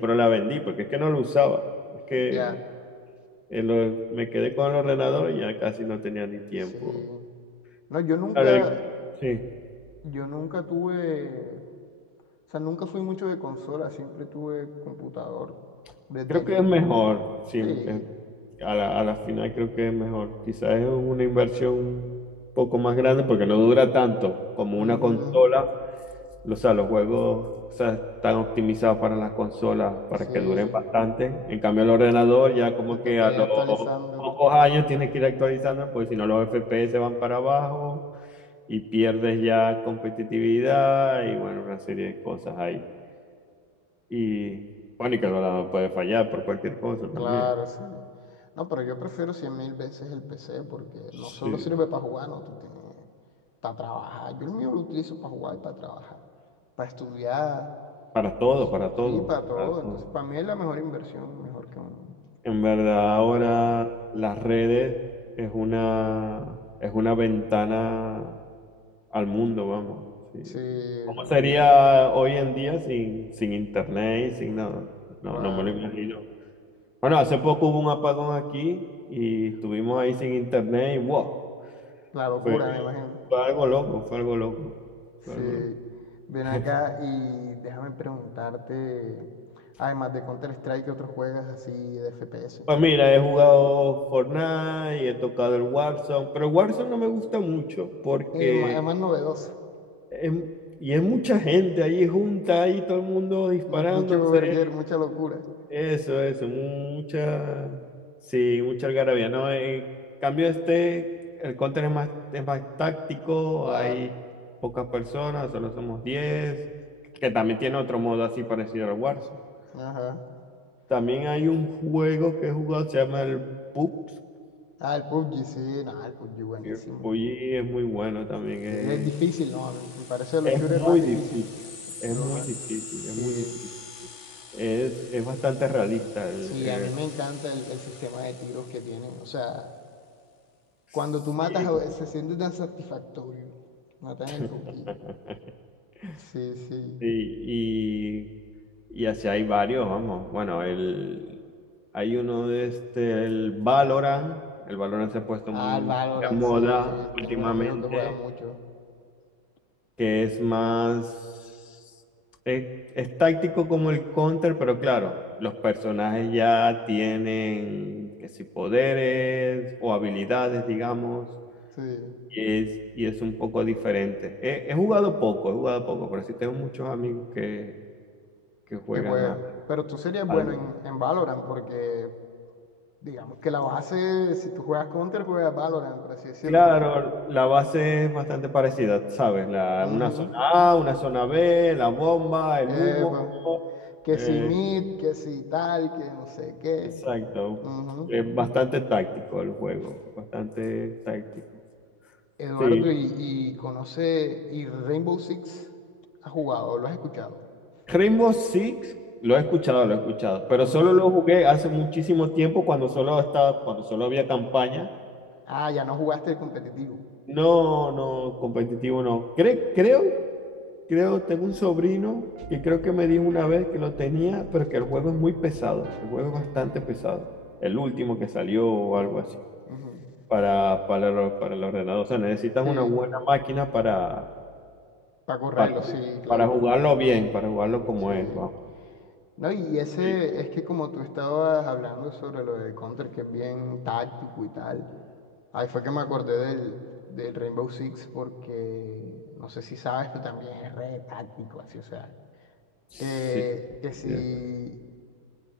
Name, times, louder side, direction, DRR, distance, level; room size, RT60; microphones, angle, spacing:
voice 1, 0.0-1.6 2.1-2.5 3.5-7.1 8.3-8.6 9.2-9.4 16.3-18.0 18.6-22.2 22.6-25.7 26.4-27.5 27.8-30.7 30.9-33.8 34.2-38.0 38.7-42.8 44.1-44.6 45.0-47.5 51.1-51.6 58.1-59.3 59.6-60.0 62.4-64.9 65.4-68.3 69.1-70.0 70.3-70.6 71.3-74.9 75.2-76.2 77.0-78.8 79.1-81.3 82.4-82.6 83.3-84.7 85.3-85.6 86.5-86.6 92.7-98.8 100.1-100.5 100.8-104.5 105.7-107.8 108.3-109.9 110.2-111.0 111.4-114.1 114.6-116.6 117.2-119.2 120.9-123.4 123.7-123.9 126.6-129.1 130.4-131.5 132.0-133.4 134.5-136.9 141.6-141.7 144.3-144.5 144.9-145.4 146.0-146.2 147.0-148.3 148.9-151.4 151.9-154.4 154.6-155.9 156.3-158.2 160.0-161.1 162.5-162.6 162.9-168.3 168.6-171.3 172.3-177.7 178.7-179.3 180.3-180.5 186.5-193.1 193.4-193.6 194.1-194.5 197.0-197.6 198.1-201.2 202.6-202.9 207.9-208.9 209.2-214.9 217.3-220.1 220.9-222.2 222.5-227.2 227.6-229.3 230.3-234.2 235.6-235.7 236.3-238.5 240.0-240.1 252.9-253.2 254.1-254.2, left 3 dB, ahead, 5 dB, 0.6 m, -24 dB
voice 2, 2.2-2.6 6.6-7.3 7.9-8.8 10.0-11.6 12.5-15.5 16.1-16.8 17.6-18.1 24.8-25.4 30.3-30.8 32.9-34.4 47.2-48.0 48.6-52.9 53.6-56.2 56.8-57.7 59.0-62.1 63.4-63.7 70.4-71.4 74.5-74.6 75.3-75.8 82.1-83.2 85.2-85.8 86.3-89.3 89.8-92.6 93.2-93.3 98.3-99.5 103.7-105.4 113.7-114.1 119.7-120.2 124.8-127.1 128.7-131.4 132.1-132.5 133.2-133.6 136.4-139.7 140.9-143.5 144.0-145.0 146.2-147.0 155.5-158.6 171.8-172.1 178.9-179.4 179.7-182.1 183.0-186.8 189.8-190.3 192.7-193.3 194.1-197.0 197.6-198.1 202.4-205.7 206.2-207.4 210.6-210.9 215.5-217.0 228.9-229.1 229.7-230.0 232.6-232.9 235.3-236.6 238.1-238.4 239.4-244.9 245.5-246.8 247.1-252.1 253.0-254.8, left 6 dB, 85° left, 7 dB, 2.2 m, -29 dB
sound 1, 128.5-139.6, left 6 dB, 45° left, 1.1 m, -44 dB
sound 2, 221.5-227.6, right 3 dB, 55° right, 1.3 m, -42 dB
27.5 x 21.5 x 9.5 m, 2.2 s
omnidirectional pair, 2.3 m